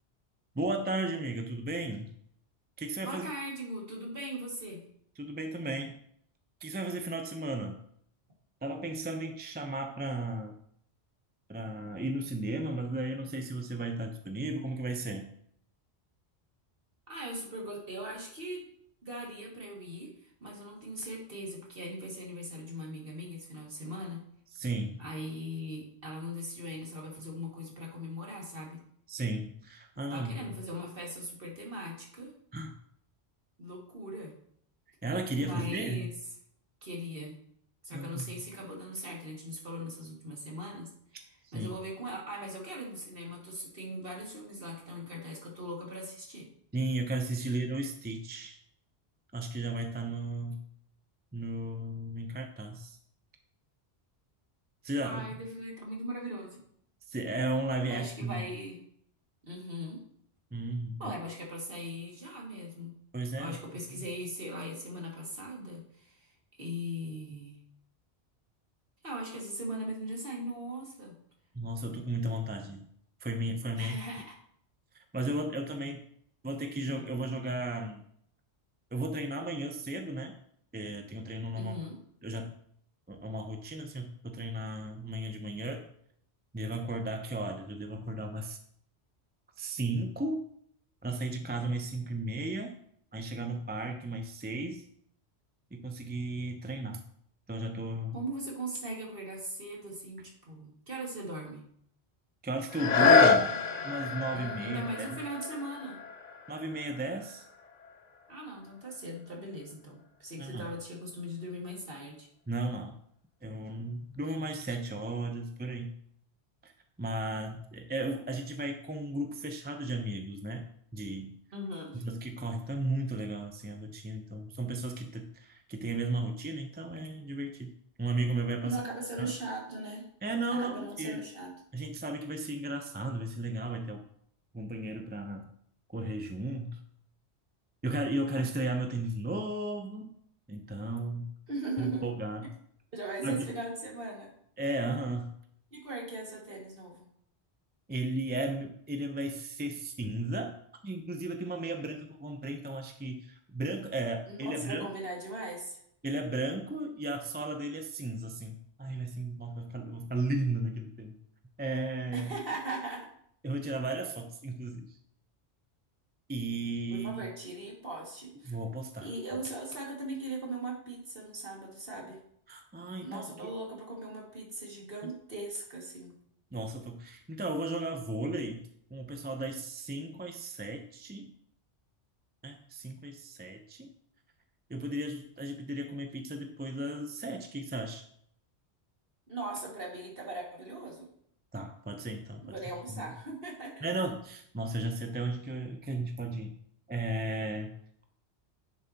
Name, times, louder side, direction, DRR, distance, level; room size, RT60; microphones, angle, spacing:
voice 1, 0.6-2.1 2.8-3.3 5.2-6.0 6.6-7.8 8.6-10.6 11.5-15.3 24.5-25.0 29.1-30.3 32.5-32.7 35.0-36.0 37.9-38.4 41.4-41.7 46.7-48.6 49.3-50.6 51.3-53.0 54.8-55.2 57.1-58.5 60.5-61.2 63.1-63.6 64.0-64.1 71.5-72.9 73.2-74.0 75.1-76.0 76.4-78.0 78.9-80.3 80.7-81.7 82.2-82.5 83.1-85.9 86.5-88.6 89.6-90.4 91.0-92.7 93.1-94.8 95.7-97.0 97.5-98.2 102.4-103.5 103.8-105.2 106.5-107.5 110.4-110.7 112.5-112.9 113.4-115.9 116.6-116.7 117.0-120.6 120.9-121.3 121.9-127.7 128.0-128.8 129.2-129.3 130.2-131.2 131.7-134.0 134.5-135.5 135.9-136.8 137.8-140.1 140.5-141.3 141.8-142.5 143.2-143.5 144.6-145.3 147.9-150.5 150.8-154.9 156.0-161.2 161.6-162.3 163.4-164.9 166.3-167.2 168.4-169.1 172.5-173.2 176.5-181.3 182.4-183.9 184.7-188.0 191.5-192.5 193.0-193.1 193.8-196.5 196.9-197.7, right 2 dB, 10° right, 5 dB, 0.6 m, -35 dB
voice 2, 3.0-4.8 17.1-18.7 19.0-24.2 25.0-28.8 30.1-32.3 33.6-34.3 35.4-36.1 36.8-37.4 37.8-40.9 41.5-46.5 55.0-56.6 57.9-58.8 59.4-60.0 61.0-62.9 63.4-66.3 66.6-67.6 69.0-71.1 73.7-74.4 81.6-82.0 98.1-101.6 104.3-106.0 108.3-112.3 121.5-122.1 128.6-130.0 130.6-131.5 141.5-142.1 142.9-144.3 145.7-147.1 154.3-155.8 162.1-163.1 166.9-168.5 169.0-172.2 173.0-176.1 189.3-191.1 192.5-193.9, right 1 dB, 55° right, -2 dB, 2.4 m, -39 dB
sound 1, 102.7-108.3 108.9-109.0, left 5 dB, 45° left, 0.7 m, -27 dB
10.5 x 7.3 x 2.9 m, 0.66 s
omnidirectional pair, 1.1 m